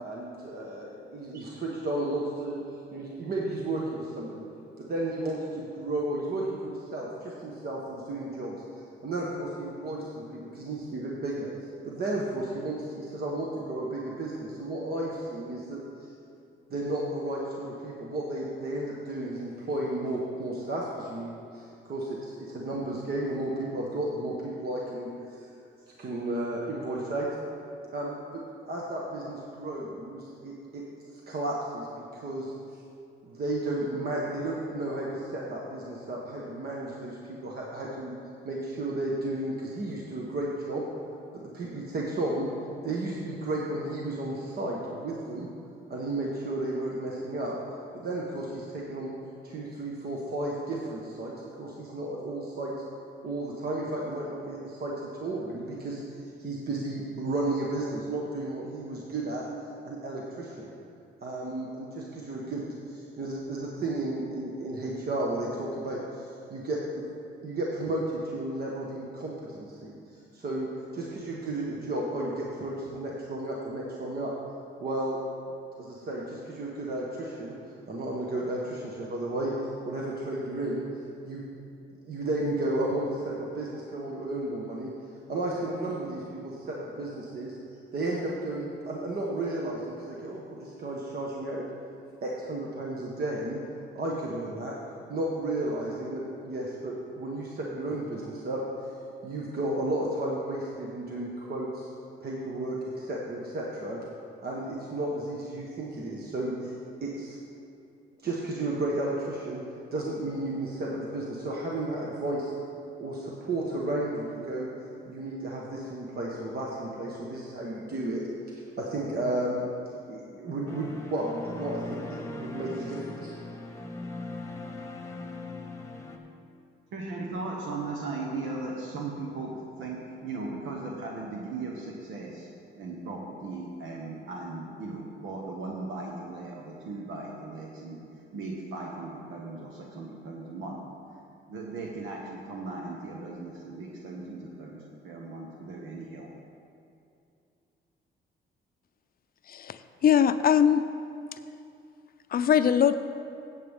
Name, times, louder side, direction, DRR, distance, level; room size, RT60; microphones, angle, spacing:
voice 1, 0.0-2.6 2.9-4.4 4.8-8.6 9.0-11.5 11.8-16.1 16.7-25.1 25.4-25.5 26.0-27.3 27.9-30.8 31.1-32.8 33.2-38.1 38.4-40.9 41.3-42.5 42.8-45.5 45.9-47.6 47.9-49.1 49.4-52.7 53.2-56.0 56.4-59.4 59.8-60.7 61.2-67.0 67.4-70.0 70.3-74.3 74.8-75.2 75.8-77.5 77.9-80.8 81.2-81.4 82.0-84.9 85.3-87.6 87.9-91.7 92.2-93.6 93.9-94.7 95.1-98.6 99.2-101.9 102.2-104.0 104.4-106.7 107.0-107.4 108.2-109.6 109.9-112.5 113.0-114.7 115.1-119.7 120.1-123.3, right 1 dB, 50° right, -3 dB, 1.4 m, -33 dB
sound 1, 120.7-126.2, left 2 dB, 15° left, 1.2 m, -39 dB
voice 2, 126.9-132.5 132.7-138.0 138.3-140.9 141.5-146.3, right 3 dB, 85° right, -1 dB, 1.2 m, -37 dB
voice 3, 149.5-150.9 152.3-152.9, left 8 dB, 50° left, 11 dB, 0.5 m, -22 dB
14.0 x 8.6 x 3.6 m, 2.6 s
cardioid pair, 90°, 20 cm